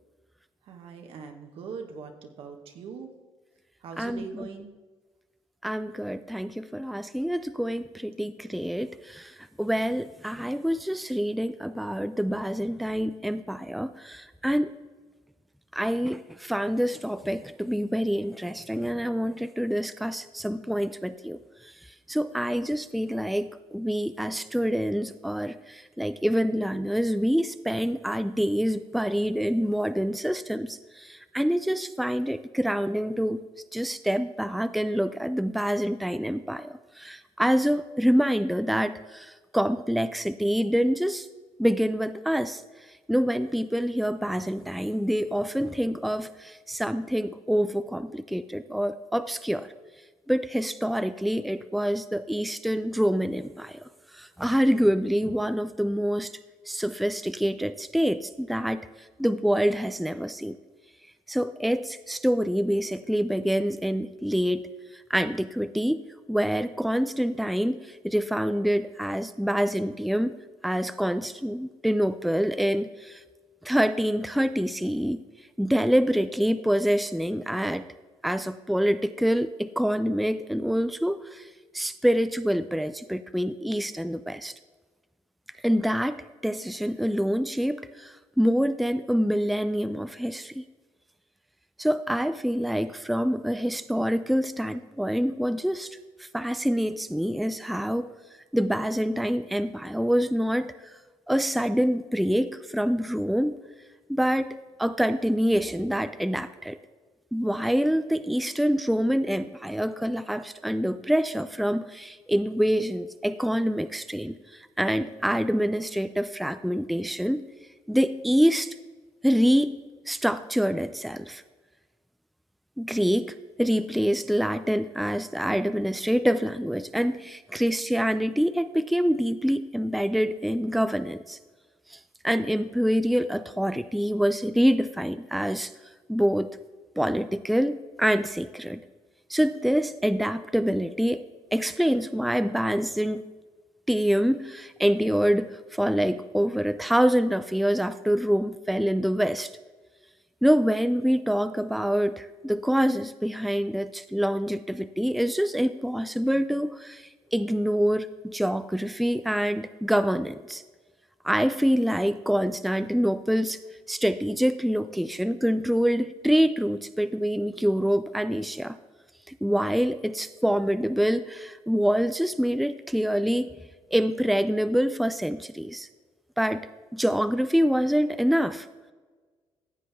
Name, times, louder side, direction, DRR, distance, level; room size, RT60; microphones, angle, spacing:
voice 1, 0.6-3.1 3.8-4.7, right 5 dB, 75° right, 4 dB, 1.6 m, -41 dB
voice 2, 4.0-4.5 5.6-14.7 15.7-21.4 21.6-21.7 22.1-33.4 33.7-41.3 41.6-42.6 43.1-49.7 50.3-53.8 54.1-56.3 56.7-58.8 59.2-60.6 61.3-64.7 65.1-66.0 66.3-67.8 68.0-70.4 70.6-73.2 73.6-75.2 75.6-77.9 78.2-81.5 81.7-84.5 85.6-90.6 91.8-98.1 98.5-100.7 101.3-103.6 104.1-106.8 107.3-117.4 117.9-118.7 119.2-119.8 120.1-121.4 122.8-131.4 131.9-132.0 132.2-135.7 136.1-136.5 137.0-138.8 139.3-141.2 141.5-143.2 143.9-149.5 150.4-157.0 157.3-160.6 161.2-163.6 163.9-168.8 169.3-173.5 173.9-175.9 176.4-178.7, equal, ahead, 11 dB, 0.4 m, -26 dB
15.0 x 8.1 x 3.6 m, 1.3 s
cardioid pair, 95°, 10 cm